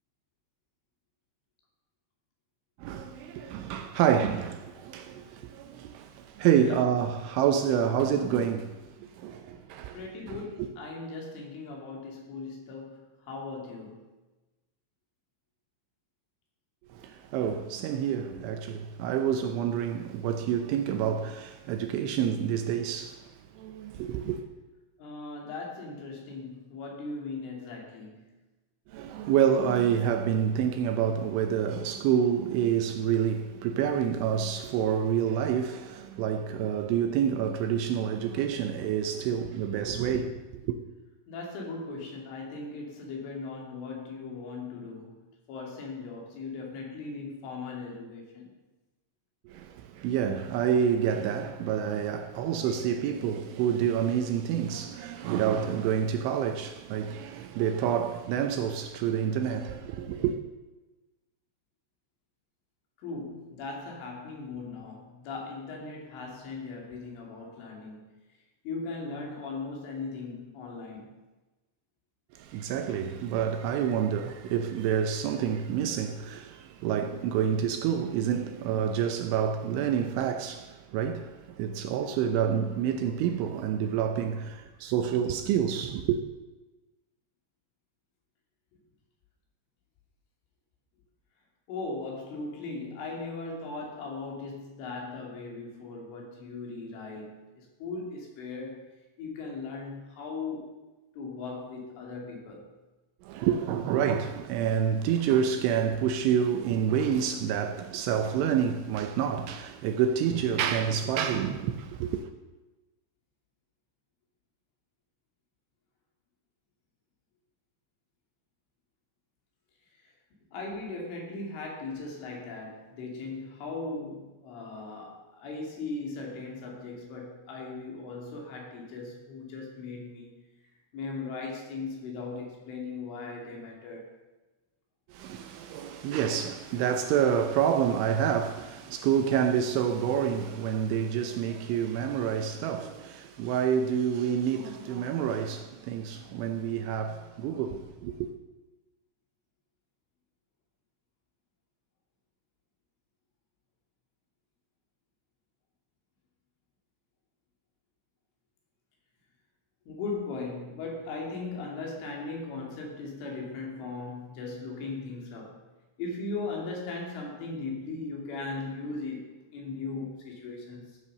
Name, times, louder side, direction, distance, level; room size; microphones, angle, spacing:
voice 1, 2.8-10.7 16.9-23.3 23.6-24.4 28.9-40.8 49.5-60.4 72.3-86.2 103.2-112.3 135.1-148.3, right 8 dB, 80° right, 3.0 m, -28 dB
voice 2, 6.6-7.0 9.9-14.0 25.0-28.3 41.3-45.2 45.5-48.6 63.0-68.1 68.6-71.1 91.7-98.8 99.2-100.7 101.2-102.6 120.5-130.4 130.9-134.1 136.7-136.8 159.9-165.6 166.0-171.0, left 3 dB, 70° left, 5.0 m, -38 dB
15.5 x 8.5 x 6.6 m
omnidirectional pair, 6.0 m